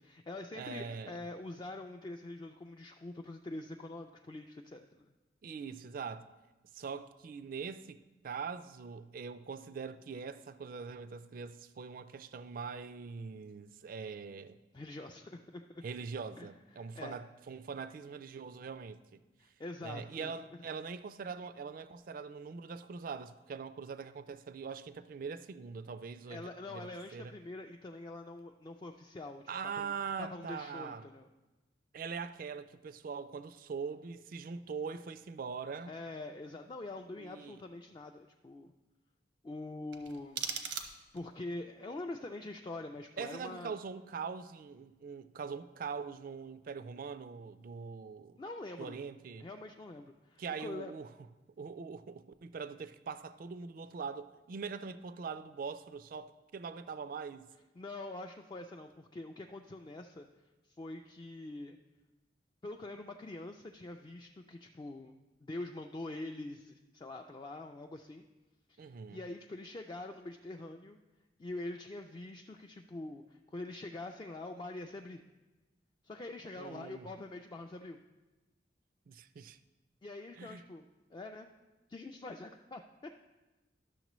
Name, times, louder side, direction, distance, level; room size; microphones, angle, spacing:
voice 1, 0.0-5.1 14.7-15.8 16.4-17.2 19.4-20.6 26.3-29.4 29.8-29.9 30.2-31.3 35.9-38.7 39.4-40.5 41.1-43.8 48.4-49.0 49.4-50.9 57.8-60.3 60.7-61.8 62.6-68.2 68.7-71.0 71.4-75.2 76.0-78.0 80.0-80.8 81.1-81.5 81.9-83.1, left 2 dB, 25° left, 0.3 m, -45 dB
voice 2, 0.5-1.2 5.4-6.3 6.7-8.0 8.2-14.6 15.8-19.2 19.8-27.3 29.5-31.1 31.9-35.9 37.2-37.6 43.2-48.4 48.8-49.5 50.4-51.1 51.6-57.5 68.8-69.2 76.6-77.1 79.1-79.6 80.4-80.6, right 5 dB, 50° right, 0.3 m, -42 dB
sound 1, 39.9-41.4, right 7 dB, 80° right, 0.8 m, -40 dB
11.5 x 6.5 x 3.0 m
head